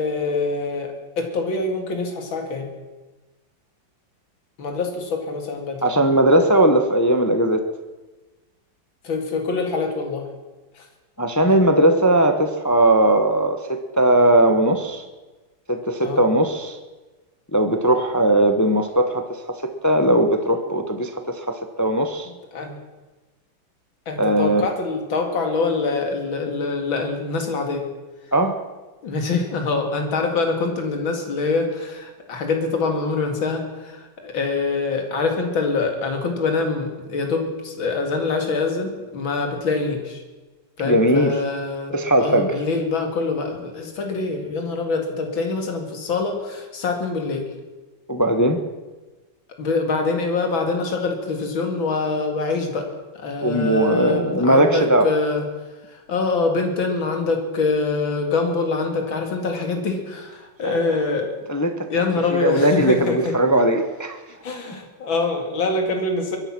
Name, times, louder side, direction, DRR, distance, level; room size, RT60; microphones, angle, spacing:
voice 1, 0.0-2.7 4.6-5.8 9.0-10.3 10.8-10.9 16.0-16.2 22.5-22.8 24.1-27.9 29.0-40.2 40.8-47.5 49.6-52.9 53.1-55.4 55.9-61.3 61.9-63.3 64.4-66.4, left 3 dB, 90° left, 4 dB, 2.9 m, -24 dB
voice 2, 5.8-7.6 11.2-15.0 15.7-16.8 17.5-22.3 24.2-24.7 28.3-28.6 40.8-41.4 41.9-42.5 48.1-48.6 53.4-55.1 60.6-60.7 61.5-61.9 62.3-64.2 64.7-64.8, right 1 dB, 20° left, 7 dB, 0.4 m, -19 dB
22.5 x 10.5 x 6.0 m, 1.2 s
omnidirectional pair, 2.1 m